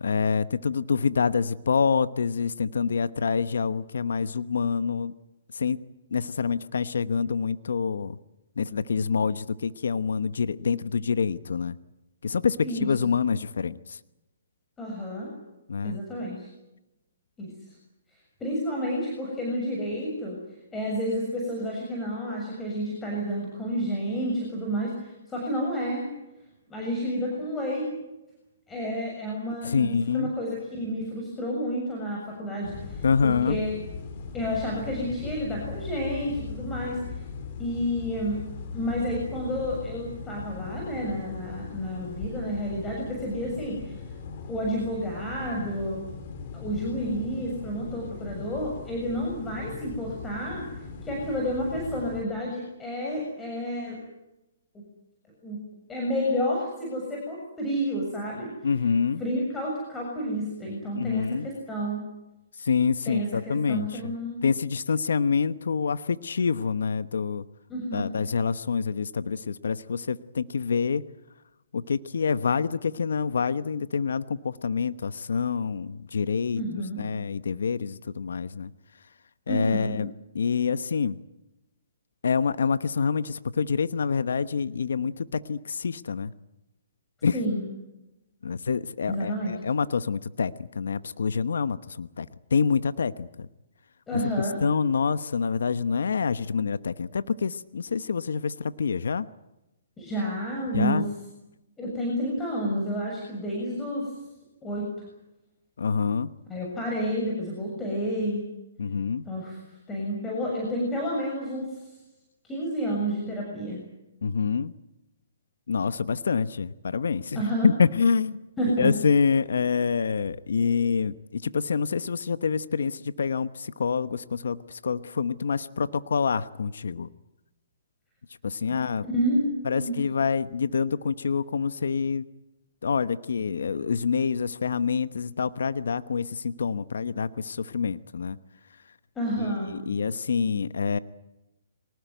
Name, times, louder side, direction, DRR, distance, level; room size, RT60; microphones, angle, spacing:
voice 1, 0.0-5.1 5.5-5.8 6.1-8.2 8.6-11.7 12.2-14.0 15.7-16.0 29.6-30.3 33.0-33.6 58.6-59.2 61.0-61.5 62.6-64.0 64.4-67.4 67.9-71.0 71.7-76.6 77.0-78.7 79.5-81.2 82.2-86.3 87.2-87.3 88.4-93.3 94.6-99.2 100.7-101.1 105.8-106.3 108.8-109.2 114.2-114.7 115.7-118.4 118.8-127.1 128.4-129.0 129.6-132.2 132.8-138.4 139.4-141.0, left 5 dB, 75° left, 14 dB, 1.0 m, -26 dB
voice 2, 12.6-13.2 14.8-15.3 15.8-16.5 17.4-17.5 18.4-20.4 20.7-26.1 26.7-27.9 28.7-33.7 34.3-37.2 37.6-38.4 38.7-44.0 44.5-46.0 46.5-54.0 54.7-54.8 55.4-55.6 55.9-58.5 59.2-62.0 63.0-64.5 67.7-68.0 76.6-77.0 79.5-80.0 87.3-87.7 89.1-89.6 94.1-94.6 100.0-101.1 101.8-104.1 104.6-104.9 106.5-108.4 109.3-109.6 109.9-111.9 112.4-113.8 117.3-117.7 118.6-118.9 129.1-130.0 139.1-139.8, equal, 15° left, -2 dB, 7.0 m, -30 dB
sound 1, 32.6-52.2, left 5 dB, 45° left, 3.9 m, -39 dB
24.5 x 19.5 x 9.3 m, 0.96 s
hypercardioid pair, 145°, 0 cm